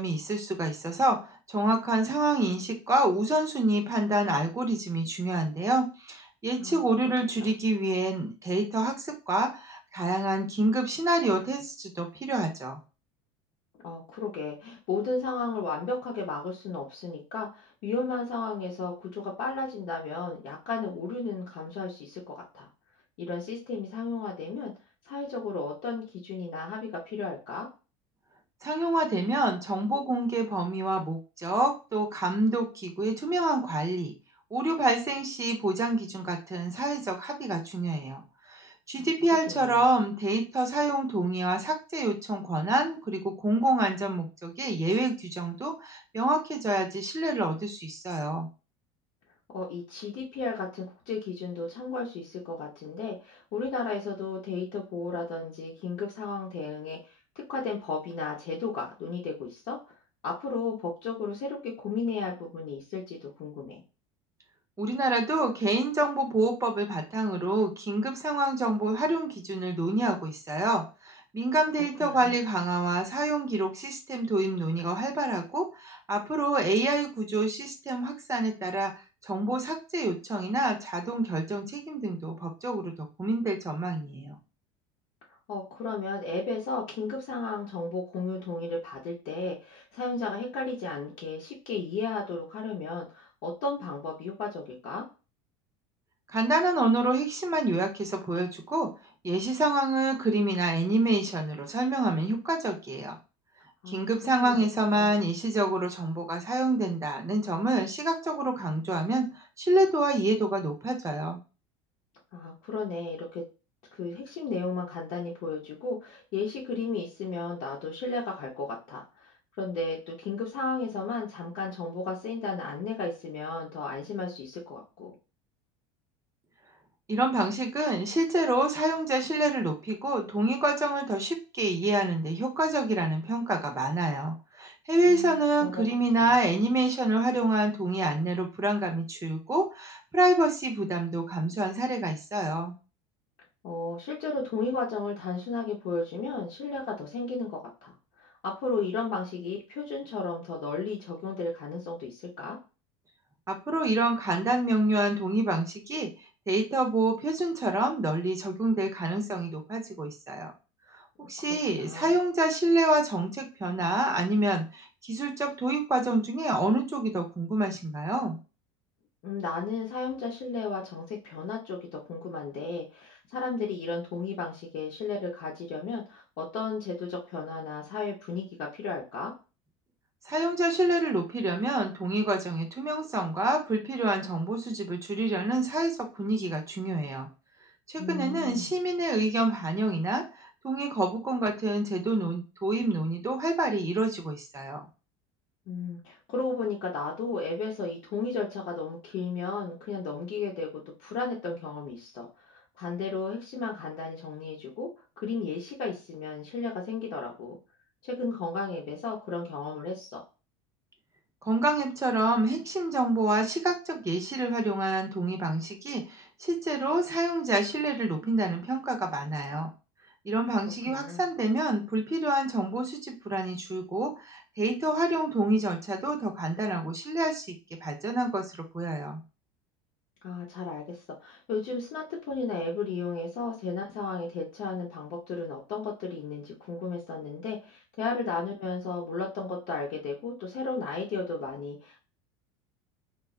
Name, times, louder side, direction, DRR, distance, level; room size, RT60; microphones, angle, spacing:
voice 1, 0.0-12.8 28.6-34.1 34.5-38.2 38.5-48.5 64.8-78.9 79.2-84.3 96.3-98.9 99.2-103.2 103.9-111.4 127.1-142.7 153.5-156.1 156.5-160.5 161.3-168.4 180.3-187.3 187.9-194.8 211.4-219.7 220.2-227.6 227.8-229.2, right 2 dB, 20° right, 5 dB, 0.7 m, -27 dB
voice 2, 13.8-22.7 23.2-24.7 25.0-27.7 39.0-39.1 39.5-39.8 49.5-57.2 57.5-59.8 60.2-63.8 72.0-72.4 85.5-95.0 103.8-104.1 104.4-104.6 104.9-105.2 112.3-113.4 113.9-125.1 135.1-135.8 136.2-136.4 143.6-147.9 148.2-152.6 161.4-161.5 161.7-162.1 169.2-179.3 188.0-188.7 195.7-204.9 205.2-207.6 208.0-210.2 220.9-221.2 230.2-242.0, left 4 dB, 60° left, -3 dB, 0.8 m, -34 dB
2.2 x 2.0 x 3.6 m, 0.31 s
hypercardioid pair, 90°, 16 cm